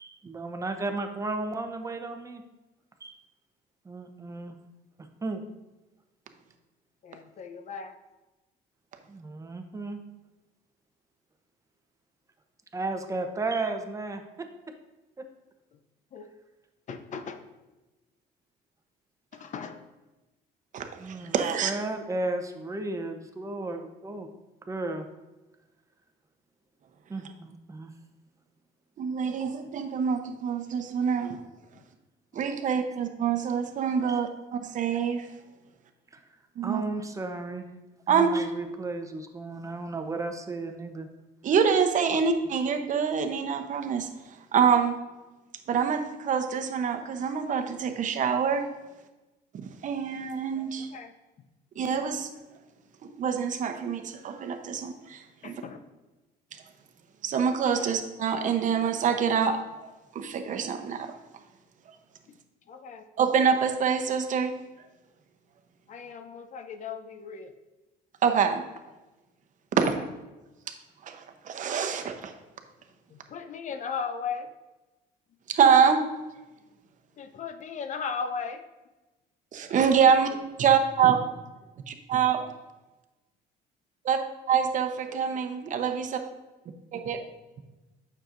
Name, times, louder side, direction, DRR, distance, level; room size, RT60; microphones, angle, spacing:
voice 1, 0.0-2.4 3.0-3.2 3.8-4.5 5.2-5.4 9.1-10.0 12.7-14.5 15.2-15.3 21.0-21.3 21.6-24.3 24.7-25.1 27.1-27.9 34.1-34.2 36.1-36.2 36.6-37.7 38.1-41.1, right 2 dB, 20° right, 5 dB, 0.8 m, -34 dB
voice 2, 7.0-8.0 16.1-16.3 16.9-17.4 19.3-19.9 31.7-31.8 50.8-51.1 55.4-55.8 57.8-57.9 62.3-62.4 62.7-63.1 65.9-67.5 73.1-74.5 77.2-78.6 85.1-85.2, left 6 dB, 45° left, 9 dB, 0.6 m, -37 dB
voice 3, 20.7-21.7 29.0-31.4 32.3-35.3 36.6-36.8 38.1-38.3 41.4-45.0 45.7-48.7 49.6-50.9 51.8-52.3 53.0-55.5 56.5-56.6 57.2-61.1 61.9-62.0 63.2-64.5 68.2-68.6 69.8-70.0 71.0-72.3 75.5-76.0 79.5-80.3 80.6-81.2 81.9-82.4 84.0-84.2 84.5-86.2 86.9-87.2, right 7 dB, 50° right, 6 dB, 0.8 m, -25 dB
9.0 x 6.6 x 2.6 m, 1.1 s
cardioid pair, 110°, 17 cm